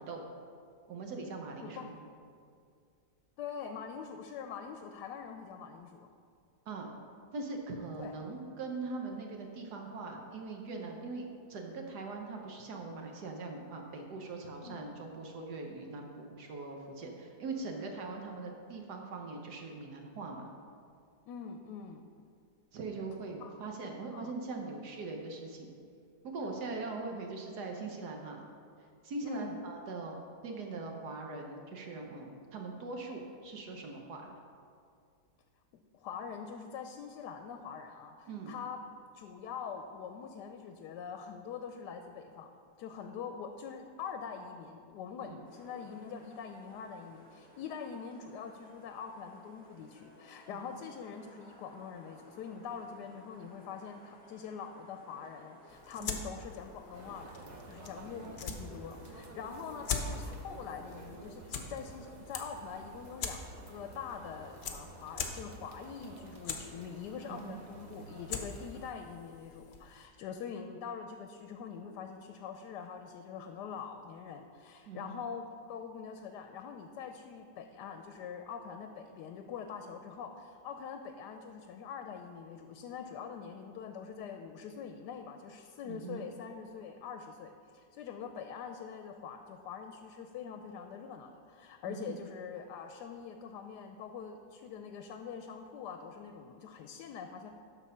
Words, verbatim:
豆，我们这里叫马铃薯。对，马铃薯是马铃薯，台湾人会叫马铃薯。啊，但是可能跟他们那边的地方话，因为越南，因为整个台湾它不是像我们马来西亚这样啊，北部说潮汕，中部说粤语，南部说福建，因为整个台湾他们的地方方言就是闽南话嘛。嗯嗯。所以就会发现，我会发现这样有趣的一个事情。不过我现在让我问回，就是在新西兰嘛，新西兰啊的那边的华人，就是嗯，他们多数是说什么话？华人就是在新西兰的华人啊，嗯，他主要我目前为止觉得很多都是来自北方，就很多我就是二代移民，我们管现在的移民叫一代移民、二代移民。一代移民主要居住在奥克兰的东部地区，然后这些人就是以广东人为主，所以你到了这边之后，你会发现他这些老的华人，他们都是讲广东话的，就是讲粤语的居多。然后呢，但是后来的移民，就是在新在奥克兰一共有两个大的呃华就是华裔居住的区域，一个是奥克兰东部，以这个第一代移民为主。就是所以你到了这个区之后，你会发现去超市啊，还有这些就是很多老年人，然后包括公交车站，然后你再去北岸，就是奥克兰的北边，就过了大桥之后，奥克兰北岸就是全是二代移民为主，现在主要的年龄段都是在五十岁以内吧，就是四十岁、三十岁、二十岁，所以整个北岸现在的华就华人区是非常非常的热闹的，而且就是啊生意各方面，包括去的那个商店商铺啊，都是那种就很现代化，像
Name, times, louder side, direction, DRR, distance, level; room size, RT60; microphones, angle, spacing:
voice 1, 0.9-2.0 6.7-6.9 7.3-20.5 22.7-25.7 26.2-28.4 29.0-30.2 30.4-34.3 38.3-38.5 45.3-45.4 50.5-50.6 56.0-56.2 58.1-58.7 67.3-67.6 74.9-75.1 85.8-86.2 91.9-92.1, right 3 dB, 70° right, 2 dB, 1.4 m, -41 dB
voice 2, 3.4-6.1 8.0-8.1 14.6-14.9 21.3-22.1 23.4-24.3 29.2-29.6 35.9-38.8 39.1-42.5 42.8-57.3 57.6-97.5, left 6 dB, 75° left, 6 dB, 1.1 m, -44 dB
sound 1, 45.4-59.3, left 1 dB, 5° left, 1.2 m, -58 dB
sound 2, 55.7-70.1, left 5 dB, 55° left, 0.7 m, -43 dB
sound 3, 56.9-68.9, right 2 dB, 40° right, 0.6 m, -51 dB
12.5 x 4.2 x 5.6 m, 2.3 s
omnidirectional pair, 1.9 m